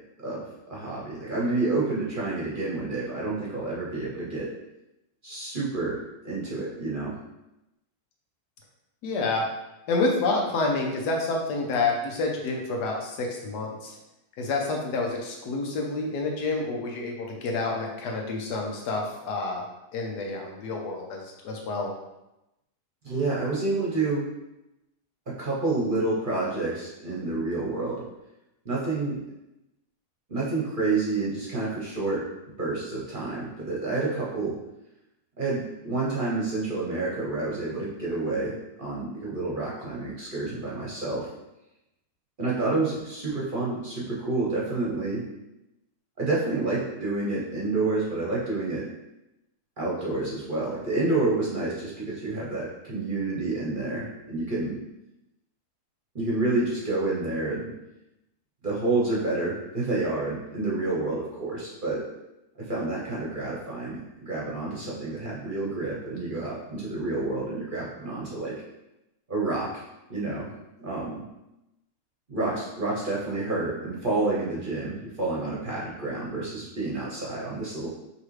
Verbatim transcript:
of a hobby. Like, I'm gonna be open to trying it again one day, but I don't think I'll ever be able to get super into it, you know? Yeah. And with rock climbing, is that something that you said you did it for about six months? Is that something that was exclusively in the gym, or were you able to get out and kind of do some stuff uh, in the um, real world as as well? Yeah, I was able to do a couple little projects in the real world. Nothing nothing crazy and just kind of for short bursts of time. But th- I had a couple I had one time in Central America where I was able to get away on like a little rock climbing excursion by myself. And I thought it was super fun, super cool. Definitely I definitely like doing it indoors, but I like doing it outdoors as well. Like the indoor was nice just because you have that community in there and you can you can really just go in there and the holds are better than they are in, in the real world, of course, but I found that kind of gratifying, grabbing onto something that had real grip and you go out into the real world and you're grabbing onto like a rock, you know. Um, rocks rocks definitely hurt and falling in the gym, falling on a padded ground versus being outside on this little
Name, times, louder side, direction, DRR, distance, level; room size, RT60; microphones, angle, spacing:
voice 1, 0.2-4.5 5.2-6.0 6.2-7.1 23.0-24.2 25.3-28.0 28.6-29.2 30.3-32.2 32.6-34.6 35.4-41.3 42.4-45.2 46.2-48.9 49.8-54.7 56.1-57.7 58.6-62.0 62.6-68.5 69.3-69.8 70.1-70.5 70.8-71.2 72.3-77.9, right 3 dB, 40° right, -6 dB, 0.9 m, -29 dB
voice 2, 9.0-9.4 9.9-14.0 14.4-19.6 19.9-21.9, left 3 dB, 85° left, 0 dB, 1.4 m, -28 dB
5.4 x 2.9 x 3.2 m, 0.92 s
omnidirectional pair, 1.7 m